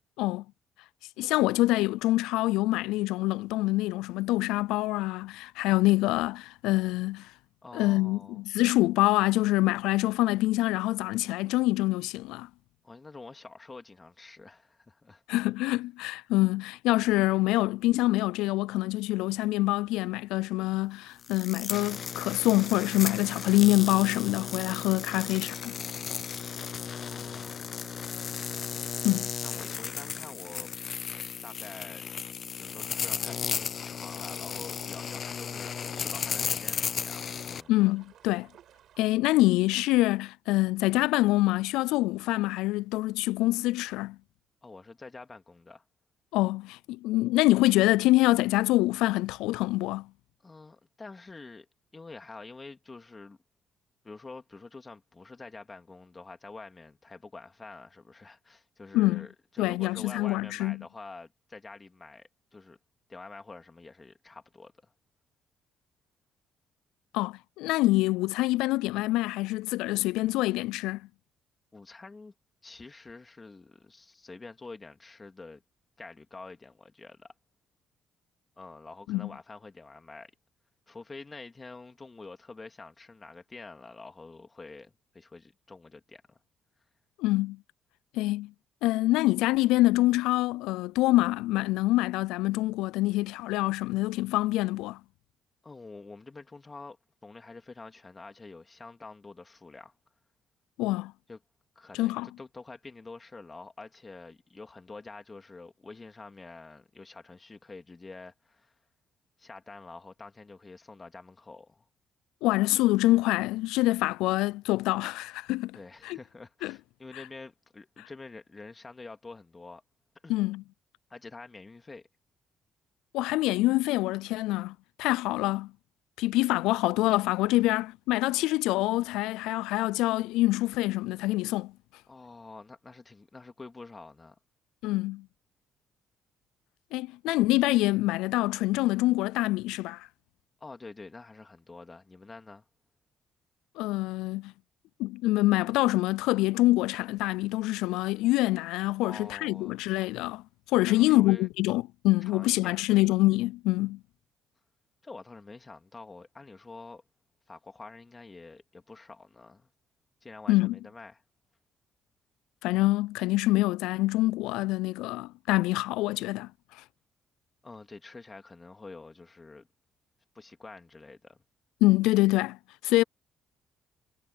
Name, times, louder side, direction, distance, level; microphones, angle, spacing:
voice 1, 1.2-7.3 7.7-12.5 15.3-25.7 29.0-29.3 37.7-38.5 39.0-44.2 46.3-50.1 58.9-59.3 59.6-60.8 67.1-71.0 79.1-79.3 87.2-87.6 88.1-88.5 88.8-95.0 100.8-101.1 101.9-102.3 112.4-115.8 116.0-116.2 116.6-116.8 120.3-120.6 123.1-125.7 126.2-131.7 134.8-135.2 136.9-140.1 143.8-144.5 145.0-154.0 160.5-160.7 162.6-166.8 171.8-172.6 172.8-173.0, left 18 dB, 85° left, 0.3 m, -25 dB
voice 2, 7.6-8.4 12.8-15.2 26.9-27.6 29.3-30.7 31.4-32.0 32.6-37.7 39.1-39.2 44.6-45.8 50.4-51.7 51.9-53.4 54.0-62.8 63.1-64.9 71.7-72.3 72.6-75.6 76.0-77.3 78.6-80.3 80.9-86.4 95.6-97.0 97.2-99.9 101.3-101.4 101.7-108.7 109.4-111.9 115.7-119.8 120.2-120.4 121.1-122.1 127.6-127.7 132.1-134.4 140.6-142.7 149.0-149.8 150.9-151.5 152.2-152.8 155.0-157.0 157.5-159.7 160.2-161.2 167.6-169.7 170.3-171.4, left 3 dB, 30° left, 3.1 m, -47 dB
sound 1, 21.2-37.6, left 7 dB, 55° left, 0.8 m, -35 dB
sound 2, 34.0-39.1, right 10 dB, 65° right, 7.2 m, -58 dB
supercardioid pair, 60°, 0 cm